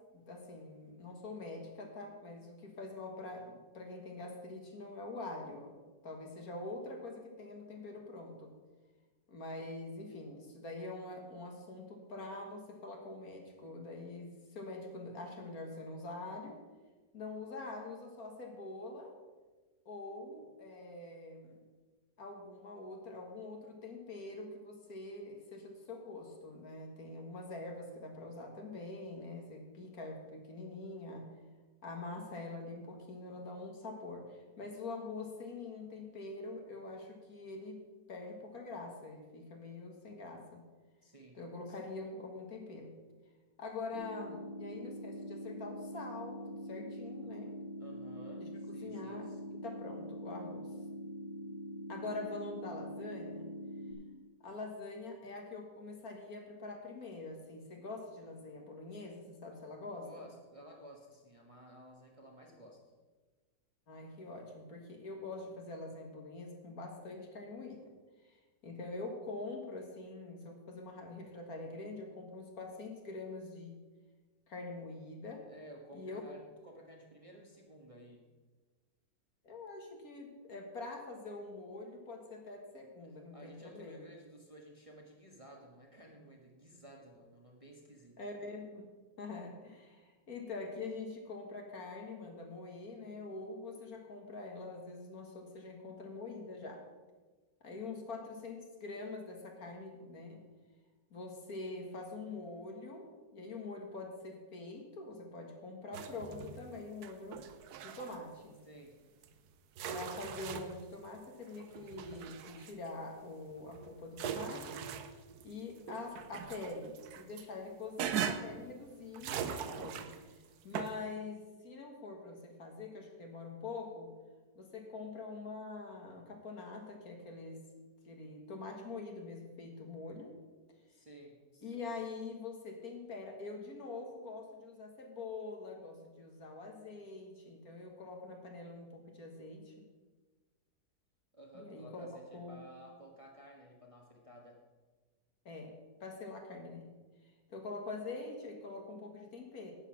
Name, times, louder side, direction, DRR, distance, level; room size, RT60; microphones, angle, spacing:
voice 1, 0.1-5.8 6.0-8.5 9.3-16.6 17.1-19.1 19.9-21.6 22.2-31.3 31.8-37.8 38.1-40.6 41.4-42.9 43.6-47.5 48.4-50.7 51.9-53.5 54.4-60.1 63.9-67.8 68.2-73.7 74.5-75.5 75.9-76.2 79.4-84.0 88.2-88.9 89.2-96.8 97.6-100.4 101.1-107.4 107.8-108.6 109.9-115.0 115.4-124.1 124.6-127.6 128.0-130.4 131.6-139.9 141.5-142.6 145.5-145.7 146.0-146.9 147.2-149.7, left 3 dB, 55° left, 2 dB, 2.0 m, -45 dB
voice 2, 41.0-41.4 47.4-47.5 47.8-49.2 59.8-62.8 75.5-78.2 83.3-88.2 108.6-109.0 130.9-131.4 141.3-144.6, equal, 20° right, 0 dB, 1.3 m, -54 dB
sound 1, 43.9-53.9, equal, 75° left, 4.4 m, -44 dB
sound 2, 105.9-106.7 107.0-108.2 109.2-109.3 109.8-110.9 111.5-112.9 113.5-115.5 115.9-117.4 118.0-118.6 119.1-120.3 120.7-120.9, right 8 dB, 65° right, 1.2 m, -40 dB
11.5 x 8.2 x 5.8 m, 1.3 s
omnidirectional pair, 1.9 m